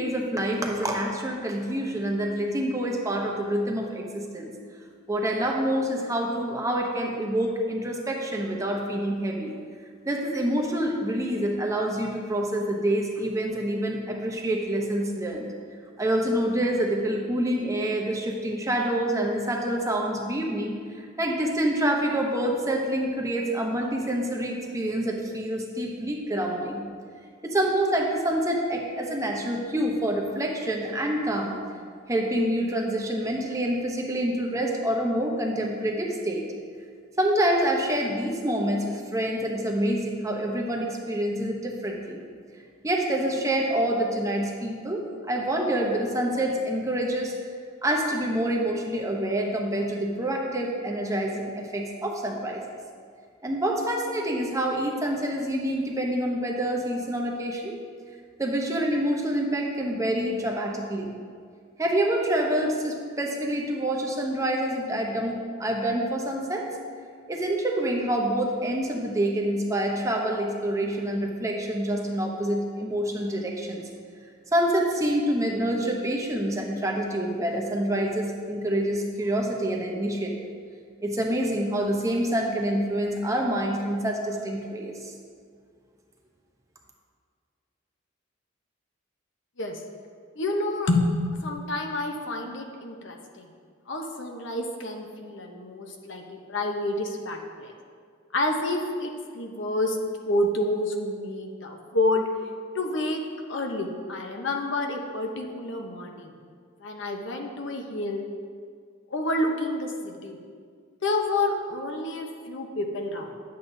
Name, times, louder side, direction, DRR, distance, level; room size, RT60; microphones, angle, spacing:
voice 1, 0.0-4.5 5.1-9.6 10.1-15.5 16.0-26.8 27.4-31.6 32.1-36.4 37.2-42.2 42.8-45.0 45.3-47.3 47.8-52.6 53.4-57.8 58.4-61.1 61.8-66.7 67.3-73.9 74.5-80.5 81.0-85.1, right 1 dB, 15° right, 0 dB, 0.8 m, -27 dB
voice 2, 90.3-91.1 91.4-93.5 93.9-97.7 98.3-100.0 100.3-102.2 102.7-103.2 103.5-106.3 106.8-108.2 109.1-110.4 111.0-113.4, left 2 dB, 65° left, 2 dB, 0.8 m, -29 dB
10.5 x 7.9 x 2.7 m, 2.1 s
head